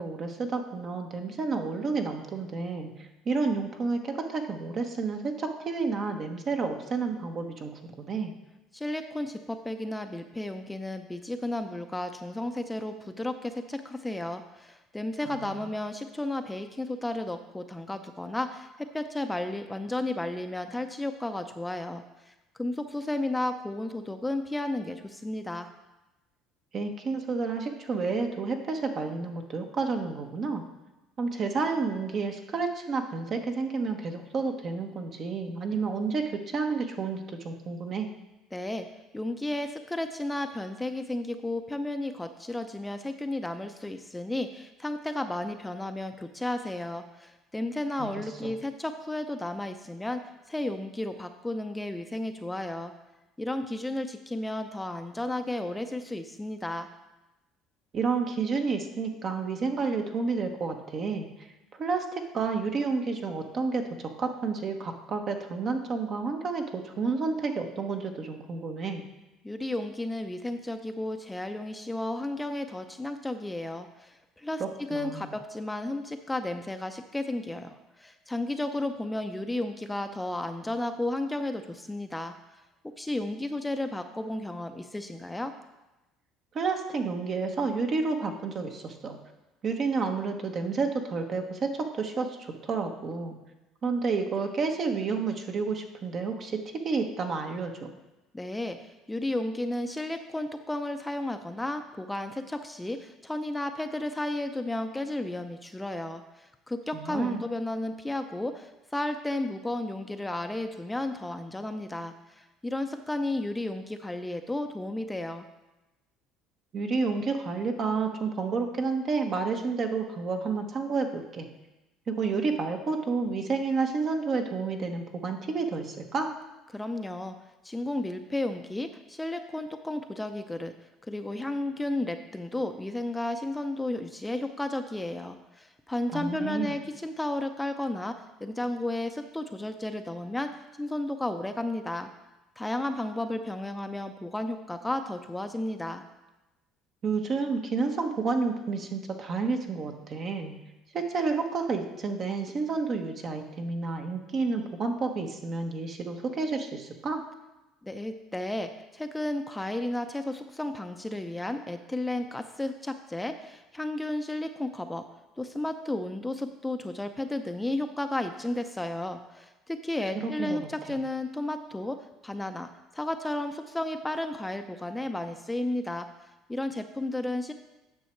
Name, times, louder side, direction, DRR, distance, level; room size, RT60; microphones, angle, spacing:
voice 1, 0.0-7.7 8.1-8.3 15.3-15.5 26.7-30.6 31.2-38.1 48.0-48.1 48.4-48.5 57.9-61.3 61.8-69.0 74.6-75.3 86.5-89.2 89.6-93.4 93.8-97.9 106.9-107.4 116.7-121.5 122.1-126.3 136.1-136.7 147.0-150.5 150.9-157.2 170.2-170.6, right 4 dB, 45° right, 4 dB, 1.2 m, -30 dB
voice 2, 8.7-25.7 38.5-38.9 39.1-50.2 50.5-52.9 53.4-56.9 69.4-82.3 82.8-85.5 98.3-115.5 126.7-127.4 127.6-130.7 131.1-142.1 142.6-146.0 157.8-165.1 165.4-176.1 176.5-177.5, left 1 dB, 10° left, 7 dB, 0.6 m, -33 dB
9.3 x 6.2 x 4.5 m, 1.0 s
supercardioid pair, 85°, 0 cm